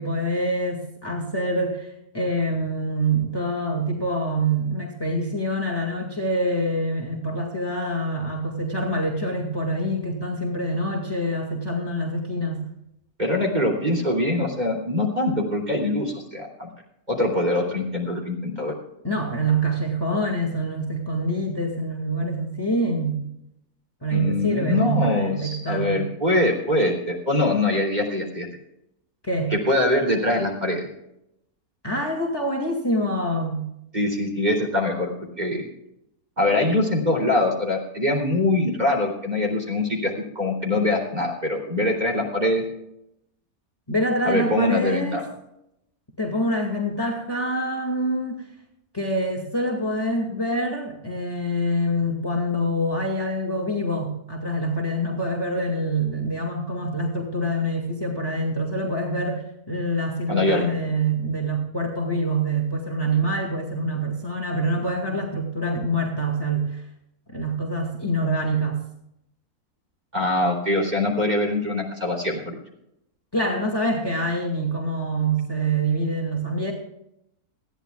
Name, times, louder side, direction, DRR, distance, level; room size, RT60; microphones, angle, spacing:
voice 1, 0.0-12.6 19.0-23.2 24.0-26.1 29.2-29.5 31.8-33.7 43.9-45.2 46.2-48.5 48.9-66.8 67.3-68.8 73.3-76.7, right 1 dB, 15° left, 0 dB, 2.1 m, -25 dB
voice 2, 13.2-16.7 17.1-18.7 24.1-28.5 29.5-30.9 33.9-35.7 36.4-42.6 44.2-45.2 60.3-60.7 70.1-72.6, left 2 dB, 25° right, -1 dB, 3.3 m, -23 dB
20.0 x 15.0 x 2.4 m, 0.80 s
omnidirectional pair, 1.7 m